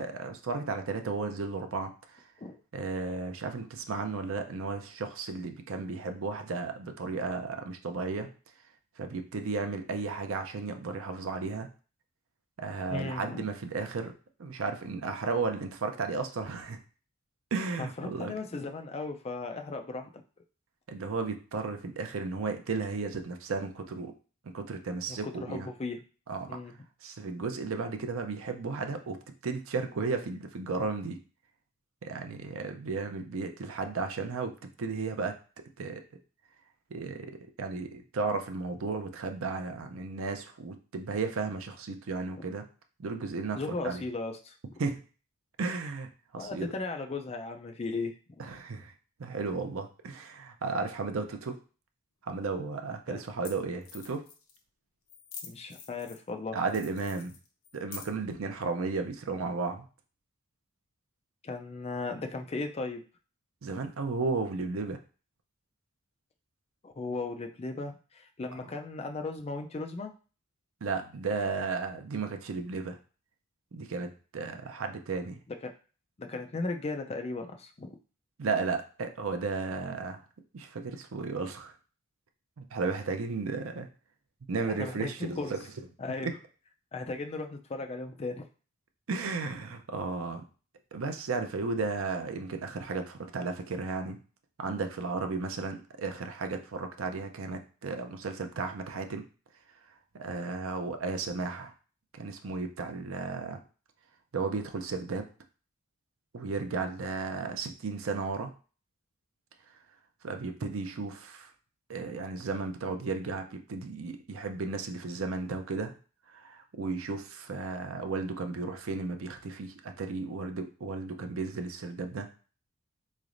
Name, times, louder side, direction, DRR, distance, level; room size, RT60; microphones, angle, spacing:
voice 1, 0.0-2.2 2.7-8.3 9.0-11.7 12.6-14.1 14.4-16.8 17.5-18.3 20.9-24.1 24.4-25.7 26.3-26.6 27.0-31.2 32.0-35.4 35.8-36.0 36.9-37.3 37.6-42.6 43.0-43.6 43.8-44.0 44.8-45.0 45.6-46.1 46.3-46.7 48.4-48.9 49.2-51.6 52.3-54.2 56.5-57.3 57.7-59.9 63.6-65.0 70.8-73.0 73.7-75.4 78.4-80.2 80.5-81.7 82.6-83.9 84.5-85.6 86.2-86.3 89.1-90.4 90.9-94.2 94.6-99.2 100.1-101.7 102.1-103.6 104.3-105.3 106.3-108.5 110.2-111.5 111.9-115.9 116.3-122.3, right 4 dB, 65° right, 6 dB, 0.5 m, -34 dB
voice 2, 12.9-13.5 17.8-20.1 25.1-26.0 26.5-26.7 43.6-44.6 46.4-48.2 53.1-53.2 55.4-56.6 61.4-63.0 66.8-70.1 75.6-75.7 76.2-78.0 84.8-85.5 86.0-86.3 86.9-88.4, left 3 dB, 30° left, 5 dB, 0.4 m, -36 dB
loose change, 52.4-52.5 53.2-53.3 53.4-53.5 53.8-54.6 55.1-56.3 56.7-58.3, left 6 dB, 70° left, 0.7 m, -46 dB
3.9 x 3.1 x 2.5 m, 0.37 s
head